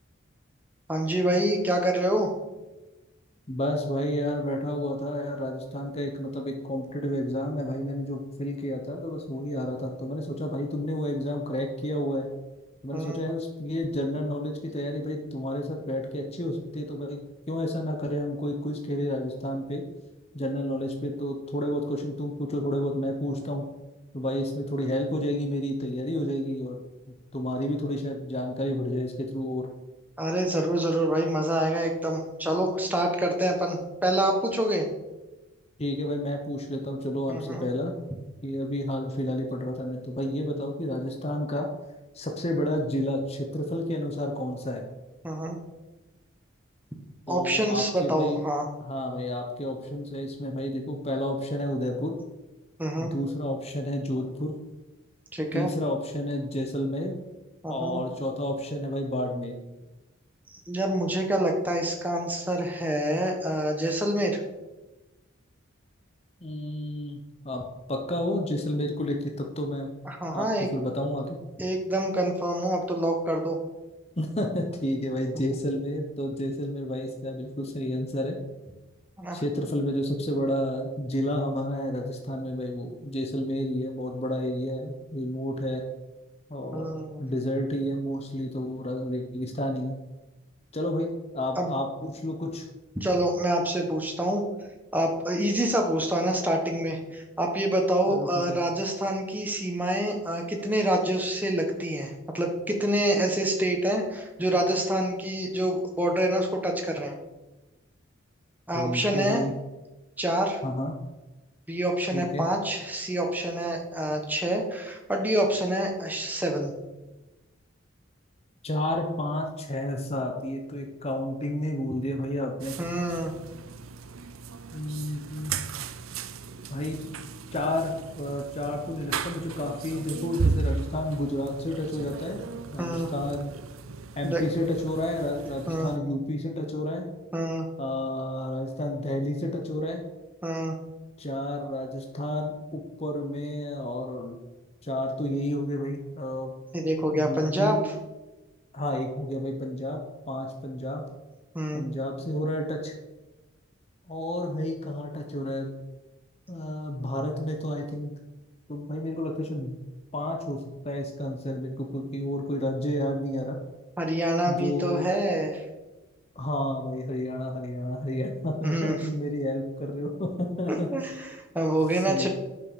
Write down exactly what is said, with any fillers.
हाँ जी भाई, क्या कर रहे हो? बस भाई यार बैठा हुआ था यार। राजस्थान का एक मतलब एक कॉम्पिटिटिव एग्जाम है भाई, मैंने जो फिल किया था तो बस वही आ रहा था। तो मैंने सोचा भाई तुमने वो एग्जाम क्रैक किया हुआ है, तो मैंने सोचा यार हम्म। उस- ये जनरल नॉलेज की तैयारी भाई तुम्हारे साथ बैठ के अच्छी हो सकती है। तो भाई क्यों ऐसा ना करें, हम कोई क्विज खेले राजस्थान पे जनरल नॉलेज पे। तो थोड़े बहुत क्वेश्चन तुम पूछो, थोड़े बहुत मैं पूछता हूँ। तो भाई इसमें थोड़ी हेल्प हो जाएगी, मेरी तैयारी हो जाएगी और तुम्हारी भी थोड़ी शायद जानकारी बढ़ जाए इसके थ्रू। और अरे जरूर जरूर भाई, मजा आएगा एकदम। चलो स्टार्ट करते हैं अपन। पहला आप पूछोगे? ठीक है भाई, मैं पूछ लेता हूँ चलो आपसे हम्म। पहला। कि अभी हाल फिलहाल ही पढ़ रहा था मैं, तो भाई ये बताओ कि राजस्थान का सबसे बड़ा जिला क्षेत्रफल के अनुसार कौन सा है? हम्म। तो ऑप्शंस आपके बताओ, भाई, हाँ। हाँ भाई आपके ऑप्शंस है इसमें भाई। देखो, पहला ऑप्शन है उदयपुर, हम्म। दूसरा ऑप्शन है जोधपुर, ठीक है। तीसरा ऑप्शन है जैसलमेर, हम्म। और चौथा ऑप्शन है भाई बाड़मेर। जब मुझे क्या लगता है इसका आंसर है अ, जैसलमेर। हम्म, आप पक्का हो जैसलमेर को लेके? तब तो मैं हाँ हाँ, आपको फिर एक बताऊं आगे। एकदम कंफर्म हूँ, अब तो लॉक कर दो। ठीक है भाई, जैसलमेर। तो जैसलमेर भाई इसका बिल्कुल सही आंसर है। है ना? क्षेत्रफल में जो सबसे बड़ा जिला हमारा है राजस्थान में भाई, वो जैसलमेर ही है। बहुत बड़ा एरिया है, रिमोट है, और हम्म। डिजर्ट ही है मोस्टली, तो वो रा- रेगिस्तान ही है। चलो भाई, आप अब आप पूछ लो कुछ। चलो मैं आपसे पूछता हूँ। आप इजी सा पूछता हूँ ना स्टार्टिंग में। आप ये बताओ, चलो अ, ठीक है। राजस्थान की सीमाएं अ, कितने राज्यों से लगती हैं? मतलब कितने ऐसे स्टेट हैं जो राजस्थान की जो बॉर्डर है ना उसको टच कर रहे हैं? ठीक ऑप्शन है है भाई। चार, हाँ हाँ। बी ऑप्शन है ठीक है। पांच, सी ऑप्शन है अ, छह, और डी ऑप्शन है सेवन। चार पाँच छः सात, ये तो एक काउंटिंग में बोल दिया भाई आपने। हम्म। हम्म, भाई चार अ, चार तो नहीं लगता मुझे। काफ़ी देखो, जैसे राजस्थान गुजरात से टच हो जाता है, हम्म। राजस्थान एमपी देख। से टच हो रहा है, रा, हम्म। राजस्थान यूपी से टच हो रहा है, हम्म। अ, राजस्थान दिल्ली से टच हो रहा है। हम्म। चार राजस्थान ऊपर में, और चार तो यही हो गए भाई। ये देखो गया यूपी, पंजाब। हाँ एक हो गया भाई पंजाब। पांच पंजाब, हम्म। पंजाब से हो रहा है टच। और भाई कहाँ टच हो रहा है? अ, भारत में तो आई थिंक, तो भाई मेरे को लगता है शायद पांच हो सकता है इसका आंसर मेरे को, क्योंकि और कोई राज्य याद नहीं आ रहा हरियाणा भी जो। तो है। हाँ भाई, हरियाणा हरियाणा हरियाणा। भाई हम्म। तुम मेरी हेल्प कर रहे हो। अब हो गए ना छ, सही है।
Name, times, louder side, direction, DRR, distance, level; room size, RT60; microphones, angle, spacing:
voice 1, 0.9-2.3 12.9-13.3 30.2-34.8 37.3-37.6 45.2-45.6 47.3-48.7 52.8-53.1 55.3-55.7 57.6-58.0 60.5-64.4 70.0-70.7 71.6-73.6 79.2-79.4 86.7-87.2 91.6-91.7 93.0-94.4 94.9-107.1 108.7-109.4 110.2-110.6 111.7-116.7 122.8-123.3 132.8-133.1 134.2-134.4 135.7-135.9 137.3-137.7 140.4-140.7 146.7-147.8 151.5-151.9 164.0-165.6 168.6-169.0 170.9-172.3, right 1 dB, 10° right, 2 dB, 1.4 m, -27 dB
voice 2, 3.5-12.3 12.8-17.2 17.5-19.8 20.3-23.6 24.1-26.8 27.3-29.7 35.8-37.9 38.4-41.7 42.1-44.8 47.3-48.4 48.8-52.2 53.0-54.6 55.5-57.2 57.7-59.6 66.4-67.2 67.4-67.6 67.9-69.9 70.3-71.4 74.2-78.4 79.3-85.8 86.5-86.9 87.2-89.9 90.7-92.7 98.1-98.6 108.7-109.5 110.6-110.9 112.1-112.5 118.6-122.8 124.7-125.6 126.7-127.0 127.5-132.4 132.7-133.5 134.2-137.1 137.8-140.0 141.2-144.4 144.8-146.5 147.1-147.9 148.7-150.0 150.3-151.0 151.7-152.9 154.1-155.7 156.5-158.1 158.7-159.8 160.1-160.6 160.8-163.6 164.5-165.1 166.3-170.9 172.1-172.3, left 1 dB, 30° left, 3 dB, 1.0 m, -30 dB
sound 1, 122.6-136.0, right 4 dB, 90° right, 0.6 m, -35 dB
10.5 x 6.2 x 6.3 m, 1.1 s
head